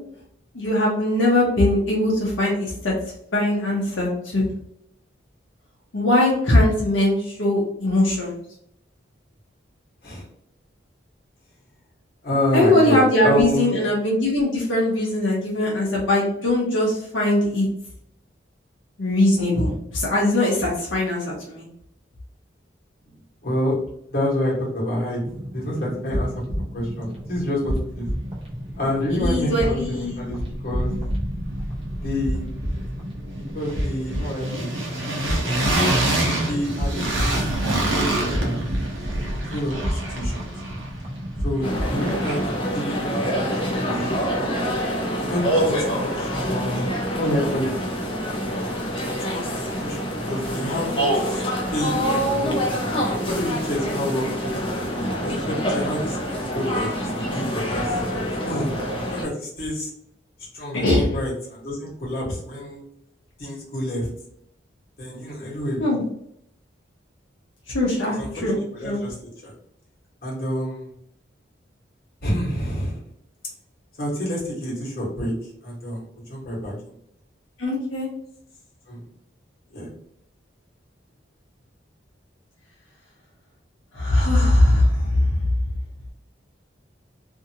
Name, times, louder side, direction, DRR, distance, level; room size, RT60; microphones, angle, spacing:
voice 1, 0.5-2.9 3.3-4.5 5.9-8.3 12.5-17.7 19.0-21.7 29.1-30.2 60.7-61.1 65.8-66.0 67.7-68.6 68.8-69.0 77.6-78.1 83.9-85.3, left 1 dB, 80° left, -4 dB, 0.8 m, -21 dB
voice 2, 12.2-13.8 23.4-23.8 24.1-25.2 25.5-26.3 26.5-28.1 28.8-30.9 32.0-32.4 33.5-34.7 36.5-37.0 37.3-38.6 39.1-40.5 41.4-41.6 41.9-42.4 42.7-44.1 45.3-46.9 47.2-47.7 49.2-50.9 51.2-51.4 51.7-52.5 53.0-54.6 55.2-58.0 58.4-58.7 59.1-59.9 60.5-60.9 61.1-62.8 63.4-64.1 65.0-66.0 68.2-69.1 69.4-69.5 70.2-70.9 72.2-73.0 74.0-75.3 75.6-76.0 76.3-76.7 78.9-79.0 79.7-79.9, left 1 dB, 50° left, -4 dB, 1.2 m, -28 dB
sound 1, 25.2-42.1, equal, 25° right, 0.8 m, -30 dB
sound 2, 28.7-28.8 29.1-30.2 30.5-42.7, right 1 dB, 85° right, 0.8 m, -28 dB
sound 3, 41.6-59.2, equal, 25° left, 0.6 m, -26 dB
2.7 x 2.5 x 2.7 m, 0.72 s
head